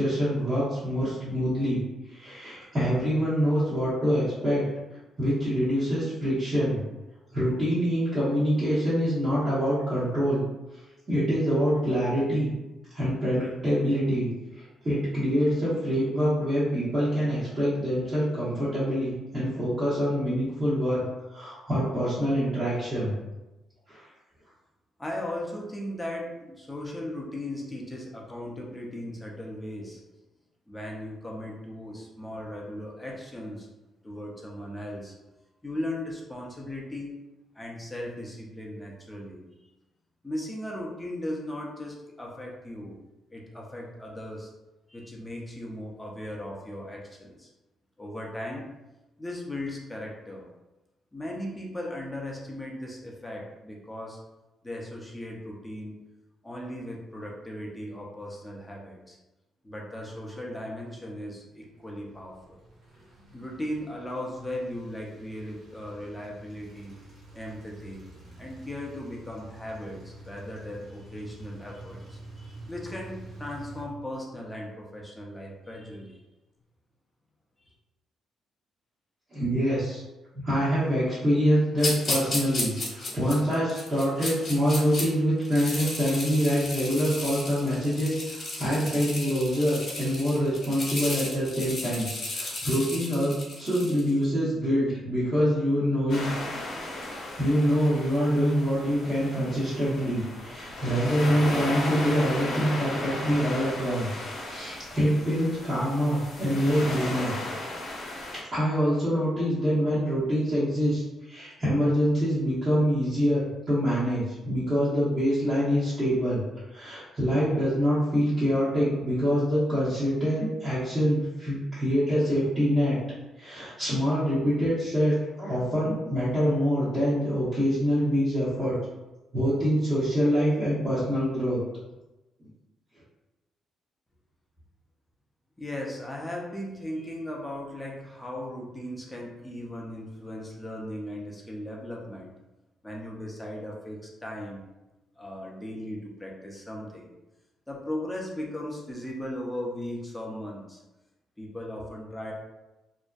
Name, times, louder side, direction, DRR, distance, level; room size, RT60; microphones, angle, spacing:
voice 1, 0.0-1.8 2.1-4.6 5.2-6.8 7.3-10.4 11.1-12.5 12.9-14.3 14.6-21.0 21.3-23.2 23.9-24.0 79.3-80.0 80.3-96.3 97.3-104.1 104.4-107.3 108.5-111.0 111.3-116.4 116.7-123.0 123.4-128.7 129.3-131.6, equal, 30° right, -12 dB, 1.0 m, -25 dB
voice 2, 25.0-30.0 30.7-33.7 34.0-35.2 35.6-37.1 37.5-39.4 40.2-42.9 43.3-44.5 44.9-47.5 48.0-48.7 49.2-50.5 51.1-54.2 54.6-55.9 56.4-59.2 59.6-62.6 63.3-67.0 67.3-68.0 68.4-76.2 77.6-77.7 135.6-142.3 142.8-144.6 145.2-147.1 147.7-150.8 151.4-152.3, left 1 dB, 10° left, -2 dB, 0.6 m, -37 dB
sound 1, 61.9-73.8, right 1 dB, 70° right, 0.9 m, -48 dB
sound 2, 81.8-85.1 85.4-94.1, left 2 dB, 45° left, 1.0 m, -34 dB
sound 3, 96.1-108.4, left 1 dB, 65° left, 0.7 m, -35 dB
2.6 x 2.1 x 2.3 m, 1.0 s
cardioid pair, 90°, 0 cm